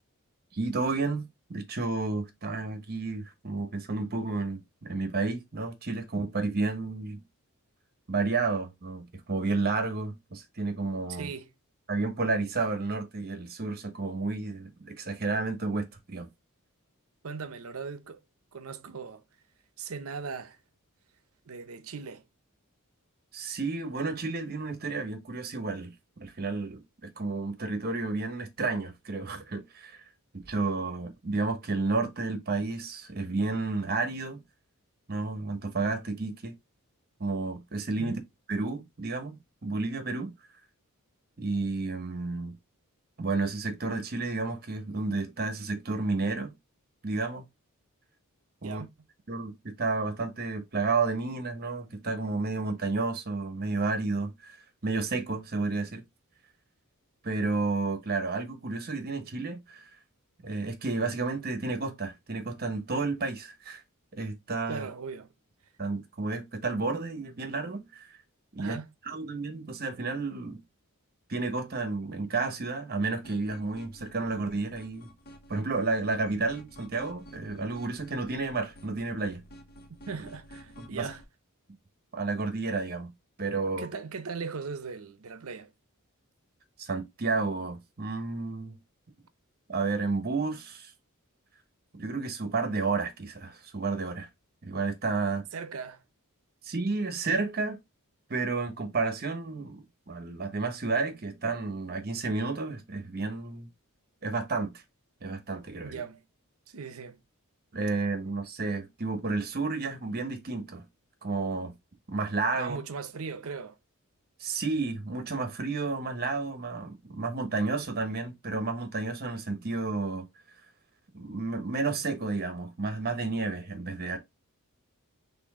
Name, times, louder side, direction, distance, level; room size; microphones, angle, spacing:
voice 1, 0.5-7.2 8.1-11.3 11.9-16.3 23.3-25.9 26.2-30.0 30.3-34.4 35.1-36.5 37.2-38.2 38.5-40.3 41.4-42.6 43.2-46.6 47.0-47.4 48.6-48.8 49.3-54.6 54.8-56.0 57.2-59.9 60.4-63.8 64.1-64.9 65.8-68.1 68.5-68.8 69.0-70.6 71.3-75.1 75.5-79.4 80.8-81.1 82.1-83.1 83.4-83.9 86.8-88.8 89.7-90.9 91.9-94.3 94.6-95.4 96.6-97.8 98.3-103.7 104.2-104.7 105.2-106.0 107.7-110.9 111.2-111.7 112.1-112.8 114.4-120.3 121.1-124.2, right 3 dB, 45° right, 1.0 m, -31 dB
voice 2, 11.1-11.5 17.2-18.2 18.5-19.2 19.8-20.6 21.5-22.3 38.0-38.2 48.6-48.9 64.7-65.3 68.6-68.9 80.1-81.2 83.8-85.7 95.5-96.0 105.8-106.2 106.7-107.2 112.5-113.8, right 5 dB, 65° right, 0.7 m, -39 dB
sound 1, 73.2-81.2, equal, 45° left, 0.8 m, -51 dB
4.3 x 3.5 x 3.5 m
head